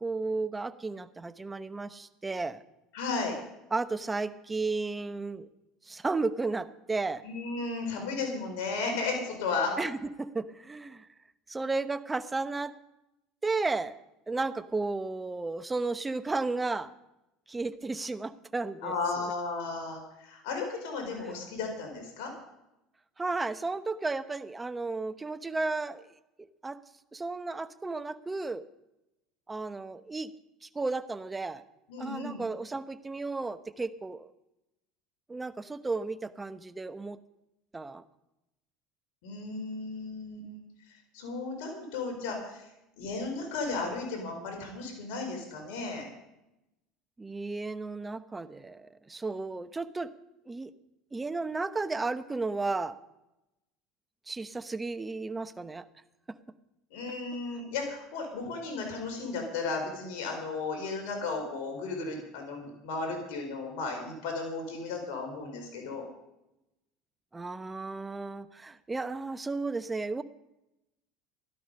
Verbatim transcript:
校が秋になって始まりまして、はい。あと最近、寒くなって。うーん、寒いですもんね、外は。それが重なって、なんかこう、その習慣が消えてしまったんです。ああ、歩くのはでもお好きだったんですか？はい、その時はやっぱりあの、気持ちが、いあつそんな暑くもなく、あの、いい気候だったので、うんああ、なんかうん。お散歩行ってみようって結構、なんか外を見た感じで思った。うーん。そうだと、じゃ、家の中で歩いてもあんまり楽しくないですかね？家の中で、そう、ちょっと、い家の中で歩くのは小さすぎますかね？うーん、いや、ごご本人が楽しいんだったら、別にあの、家の中をこうぐるぐるあの、ぐ回るっていうのを、まあ、立派なウォーキングだとは思うんですけど。ああ、いや、ああ、そうですね。ウォ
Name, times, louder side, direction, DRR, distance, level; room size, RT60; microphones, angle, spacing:
voice 1, 0.0-2.6 3.7-5.5 5.8-7.3 9.8-11.1 11.5-12.7 13.4-14.0 14.3-16.9 17.5-18.9 21.3-21.4 23.2-26.1 26.6-26.8 27.1-28.6 29.5-30.3 30.6-31.6 32.0-34.3 35.3-37.2 37.7-38.0 47.2-50.1 50.5-50.7 51.1-53.0 54.3-55.9 67.3-70.2, right 3 dB, 15° right, 13 dB, 0.9 m, -33 dB
voice 2, 2.9-3.4 7.2-9.8 18.8-22.3 31.9-32.4 39.2-42.6 43.0-46.1 56.9-66.1, left 4 dB, 75° left, 3 dB, 4.6 m, -34 dB
16.5 x 12.5 x 5.3 m, 0.91 s
supercardioid pair, 100°, 0 cm